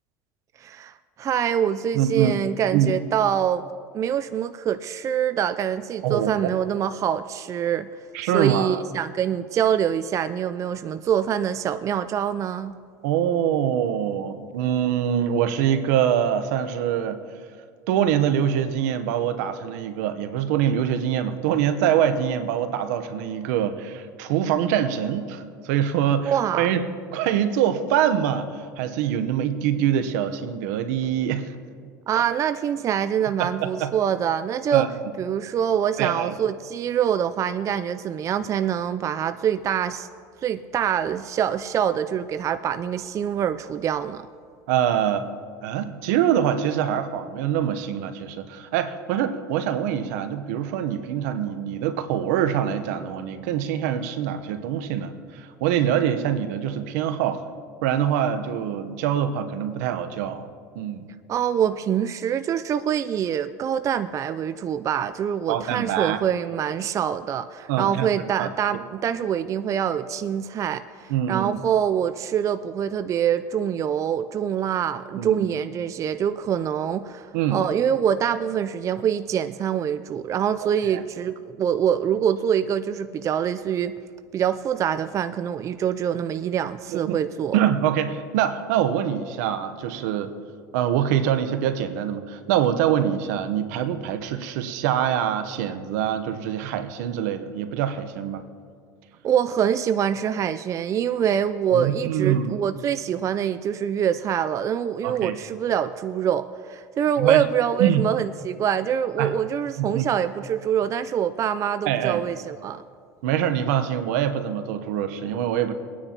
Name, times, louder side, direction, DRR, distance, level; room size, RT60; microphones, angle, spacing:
voice 1, 0.6-3.7 3.9-7.9 8.2-12.8 26.3-26.7 32.1-34.9 35.2-40.1 40.4-44.3 61.3-84.0 84.3-87.6 99.2-112.8, right 9 dB, 35° right, 12 dB, 0.4 m, -25 dB
voice 2, 1.9-2.3 2.7-2.9 6.0-6.5 8.1-8.8 13.0-17.2 17.9-26.8 27.1-31.5 33.4-33.9 34.7-34.9 36.0-36.3 44.7-45.3 45.6-57.4 57.8-60.5 60.7-61.1 65.5-66.2 67.7-68.1 68.4-68.5 71.1-71.6 75.1-75.5 77.3-77.6 80.6-81.0 86.9-87.2 87.5-90.3 90.7-98.4 101.7-102.6 105.0-105.4 107.2-107.4 107.8-108.0 109.2-109.3 109.8-110.0 111.8-112.2 113.2-115.7, right 9 dB, 75° right, 10 dB, 0.9 m, -24 dB
24.5 x 9.8 x 2.9 m, 2.1 s
supercardioid pair, 100°, 9 cm